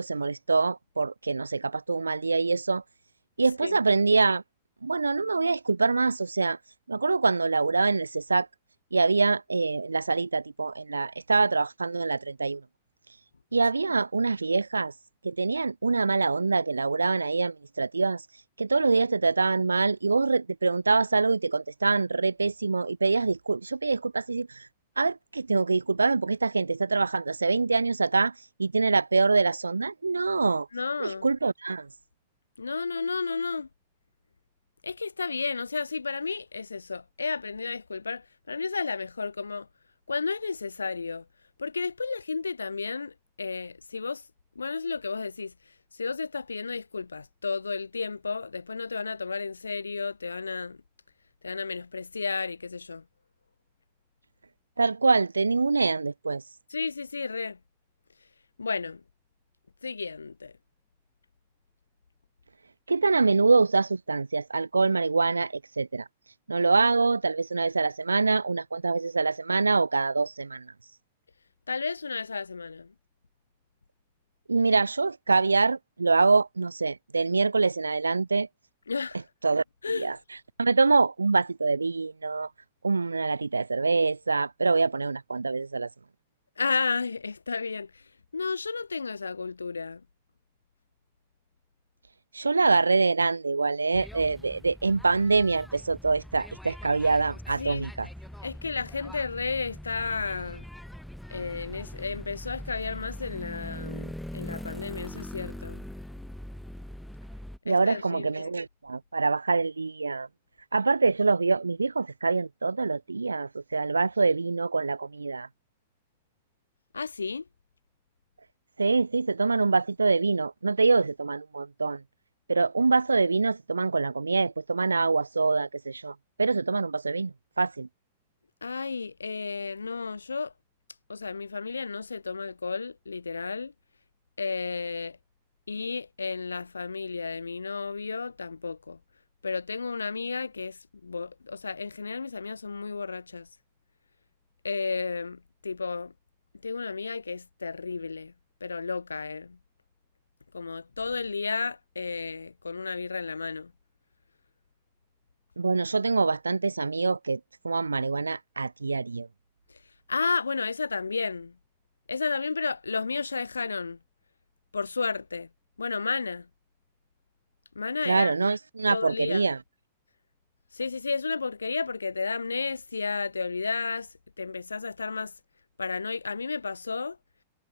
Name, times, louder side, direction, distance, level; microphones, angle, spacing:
voice 1, 0.0-2.8 3.4-4.4 4.8-6.6 6.9-8.5 8.9-12.6 13.5-14.9 15.2-18.3 18.6-24.7 25.0-28.3 28.6-30.7 31.0-31.9 54.8-56.4 62.9-66.1 66.5-70.6 74.5-78.5 79.4-79.6 80.0-80.2 80.6-82.5 82.8-85.9 92.3-98.1 107.7-110.3 110.7-115.5 118.8-122.0 122.5-127.9 155.6-157.4 157.6-159.3 168.1-169.6, right 4 dB, 80° right, 0.4 m, -25 dB
voice 2, 30.7-31.3 32.6-33.7 34.8-39.7 40.1-41.3 41.6-44.2 44.6-50.8 51.4-53.0 56.7-57.6 58.6-59.0 59.8-60.5 71.7-72.9 78.9-79.3 79.8-80.2 86.6-90.0 97.6-97.9 98.4-100.6 101.3-105.8 107.7-108.5 116.9-117.4 128.6-130.5 131.1-133.7 134.4-135.2 135.7-139.0 139.4-143.5 144.6-146.1 146.6-148.3 148.6-149.6 150.5-153.7 159.7-159.8 160.1-161.6 162.1-164.0 164.7-165.5 165.8-166.5 167.8-168.3 168.9-169.5 170.7-175.3 175.8-177.2, left 4 dB, 75° left, 1.7 m, -32 dB
sound 1, 93.9-107.6, equal, ahead, 3.0 m, -42 dB
figure-of-eight pair, 100°, 0 cm